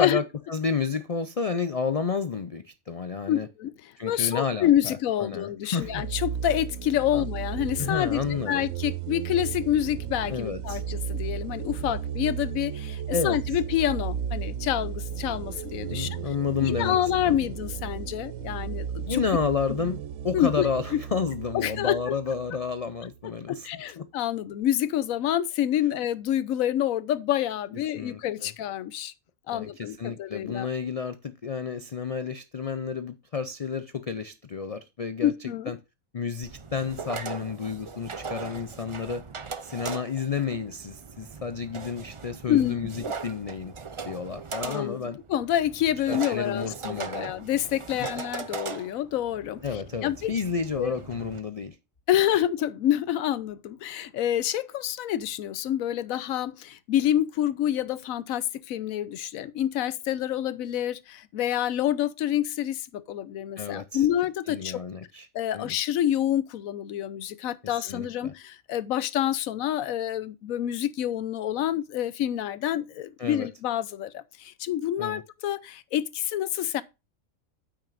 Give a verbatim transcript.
alakasız bir müzik olsa, hani, ağlamazdım büyük ihtimal, Hı yani. hı. Böyle Çünkü ne soft bir müzik alaka? Hani. olduğunu düşün, yani çok da etkili A olmayan, hani, He, sadece anladım. belki bir klasik müzik belki bir Evet. parçası diyelim, hani, ufak bir ya da bir e, sadece Evet. bir piyano, hani, çalgısı çalması diye düşün. Hımm, anladım Yine demek ağlar istediğini. mıydın sence? Yani, ı çok Yine ağlardım. O Hı hı. kadar ağlamazdım ama bağıra bağıra ağlamazdım en azından. Anladım. Müzik o zaman senin, eee, duygularını orada bayağı bir yukarı Kesinlikle. çıkarmış Ya, anladığım kesinlikle. kadarıyla. Bununla ilgili artık, yani, sinema eleştirmenleri bu tarz şeyleri çok eleştiriyorlar ve Hı hı. gerçekten müzikten sahnenin duygusunu çıkaran insanları "Sinema izlemeyin siz, siz sadece gidin, işte, sözlü Hımm. müzik dinleyin." diyorlar falan ama Anladım. ben Bu konuda ikiye bu tarz bölünüyorlar şeyleri aslında umursamıyorum. bayağı. Destekleyenler de oluyor, doğru. Evet, Ya, evet. Bir peki izleyici olarak umurumda değil. Anladım. Eee, şey konusunda ne düşünüyorsun? Böyle daha bilim kurgu ya da fantastik filmleri düşünelim. Interstellar olabilir veya Lord of the Rings serisi bak olabilir mesela. Evet, Bunlarda çok da iyi çok, örnek. eee, Evet, aşırı yoğun kullanılıyor müzik. Hatta sanırım, kesinlikle. eee, baştan sona, eee, böyle müzik yoğunluğu olan, eee, filmlerden, eee, biri Evet, bazıları. Şimdi bunlarda evet. da etkisi nasıl sen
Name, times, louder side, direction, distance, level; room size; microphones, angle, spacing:
voice 1, 0.0-3.5 4.0-6.0 7.1-7.2 7.8-8.7 10.3-10.8 13.1-13.4 15.9-17.0 17.2-17.5 19.1-23.7 24.0-24.1 27.9-28.5 29.5-35.3 35.7-35.8 36.1-39.2 39.6-43.7 44.0-45.2 46.1-47.3 48.0-48.1 49.6-51.8 52.3-52.4 63.6-64.1 64.5-65.3 65.5-65.7 67.8-68.3 73.2-73.5 75.0-75.2, left 5 dB, 75° left, 0.3 m, -31 dB
voice 2, 3.3-16.1 16.6-19.2 20.3-20.7 20.9-21.0 21.5-22.1 23.5-29.1 29.5-30.7 35.2-35.7 42.5-43.1 44.6-49.6 50.0-50.3 50.8-50.9 52.1-64.8 65.3-76.8, left 11 dB, 90° left, 1.1 m, -27 dB
sound 1, 5.8-23.2, right 9 dB, 75° right, 1.0 m, -34 dB
sound 2, 36.4-51.4, right 5 dB, 40° right, 0.4 m, -39 dB
9.0 x 8.7 x 2.5 m
omnidirectional pair, 1.4 m